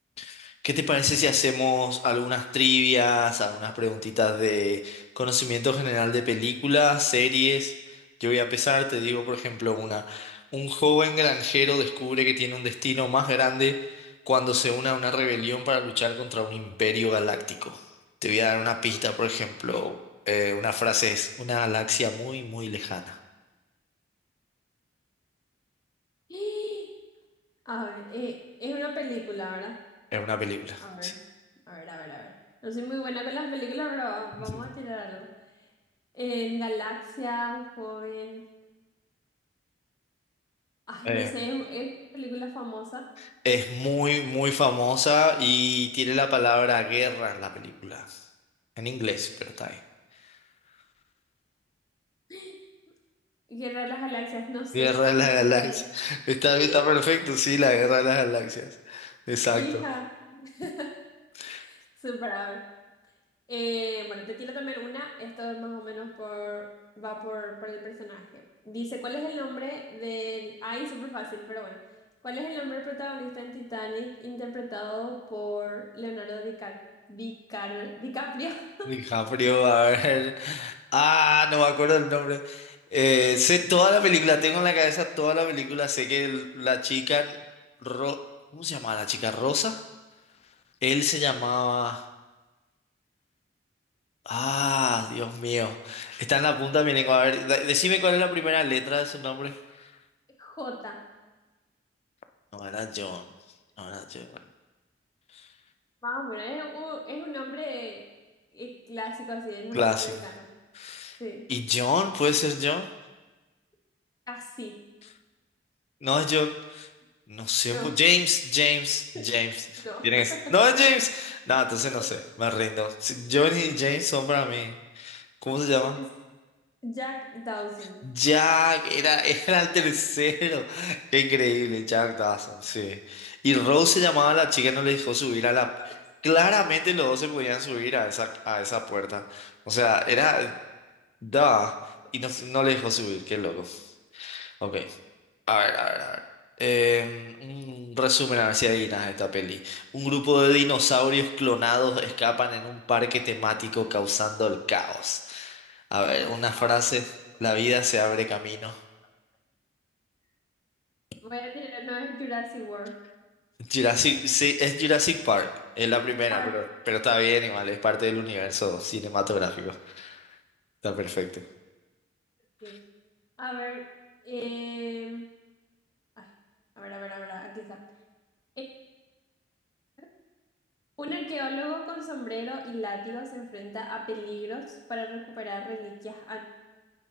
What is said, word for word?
¿Qué te parece si hacemos algunas trivias, algunas preguntitas de conocimiento general de películas, series? Yo voy a empezar, te digo, por ejemplo, una. Un joven granjero descubre que tiene un destino más grande cuando se une a una rebelión para luchar contra un imperio galáctico. Te voy a dar una pista, por ejemplo, eh, una frase es una galaxia muy, muy lejana. A ver, eh, es una película, ¿verdad? Es una película. A ver, Sí. a ver, a ver, a ver. No soy muy buena con las películas, pero vamos a tirar algo. En Galaxia, un joven. Ay, no Eh, sé, es, es película famosa. Es muy, muy famosa y tiene la palabra guerra en la película. En inglés, pero está ahí. Guerra de las Galaxias, no Guerra de sé, las no Galaxias. sé. Está, está perfecto, sí, la Guerra de las Galaxias. Exacto. Hija. Súper, a ver. Eh, bueno, te tiro también una. Esto es más o menos por. Va por, por el personaje. Dice, ¿cuál es el nombre del. Ay, súper fácil, pero bueno. ¿Cuál es el nombre del protagonista en Titanic interpretado por Leonardo Dica- Dicar- DiCaprio? DiCaprio, a ver. Ah, no me acuerdo el nombre. Eh, sé toda la película, tengo en la cabeza toda la película. Sé que el- la chica. Ro- ¿Cómo se llamaba la chica? ¿Rosa? Él se llamaba. Ah, Dios mío. Está en la punta, miren. A ver, de- decime cuál es la primera letra de su nombre. J. No era John. No era John. Vamos, es un, es un nombre eh, clásico así de Clásico. norteamericano. ¿Y Sí. John? ¿Puede ser John? Así. No es John. No sé. pu- No. James, James, James. No. Tiene que ser- No es James. No, entonces no sé. Me rindo. Si John y James son para mí. ¿Cómo se llama? Es Jack Dawson. Jack. Era, era el tercero. Qué increíble. Jack Dawson. Sí. Y Rose se llamaba la chica, no le dejó subir a la. Claramente los dos se podían subir a esa, a esa puerta. O sea, era. Da. Y no, no le dejó subir. Qué loco. Ok. A ver, a ver, a ver. Eh, un resumen, a ver si adivinas esta peli. Un grupo de dinosaurios clonados escapan en un parque temático causando el caos. A ver, una frase. La vida se abre camino. Voy a tirar, no es Jurassic World. Jurassic, sí, es Jurassic Park. Es la primera, Park. pero, pero está bien, igual. Es parte del universo cinematográfico. Está perfecto. Sí. A ver, eh, ay, a ver, a ver, a ver, aquí está. Eh, un arqueólogo con sombrero y látigo se enfrenta a peligros para recuperar reliquias antiguas.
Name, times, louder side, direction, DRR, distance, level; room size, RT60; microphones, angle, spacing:
voice 1, 0.2-17.8 18.2-20.0 20.3-23.2 30.1-31.1 41.0-41.3 43.4-48.2 48.8-49.8 54.7-59.8 61.3-61.6 78.9-87.4 87.8-88.2 88.5-89.8 90.8-92.1 94.3-99.6 102.5-103.2 103.8-104.4 109.7-110.1 110.7-111.2 111.5-112.9 116.0-116.9 117.3-126.0 128.0-135.7 136.2-140.5 141.2-141.7 142.1-143.9 144.1-145.0 145.5-146.2 146.6-157.0 157.4-158.8 163.7-165.5 165.8-170.2 170.8-171.4 172.7-172.8, left 5 dB, 35° left, 10 dB, 0.3 m, -25 dB
voice 2, 26.3-26.9 27.7-29.8 30.8-31.2 31.7-32.3 32.6-35.3 36.1-38.4 40.9-41.9 42.1-43.1 52.3-52.6 53.5-55.8 56.6-56.9 59.5-60.0 60.3-60.9 61.4-62.6 63.5-66.7 67.0-71.8 72.2-76.8 77.1-78.9 100.4-101.0 106.0-108.0 108.5-110.5 111.2-111.5 114.3-114.7 117.7-117.9 119.1-119.3 119.8-120.5 122.0-122.1 123.9-124.1 126.0-126.1 126.8-128.0 130.8-131.0 135.8-135.9 156.5-156.8 161.3-162.9 166.3-166.5 172.6-172.8 173.4-173.9 174.2-175.3 176.2-176.3 176.8-177.8 181.0-186.4, left 1 dB, 20° left, 2 dB, 0.7 m, -35 dB
8.7 x 5.0 x 3.1 m, 1.2 s
head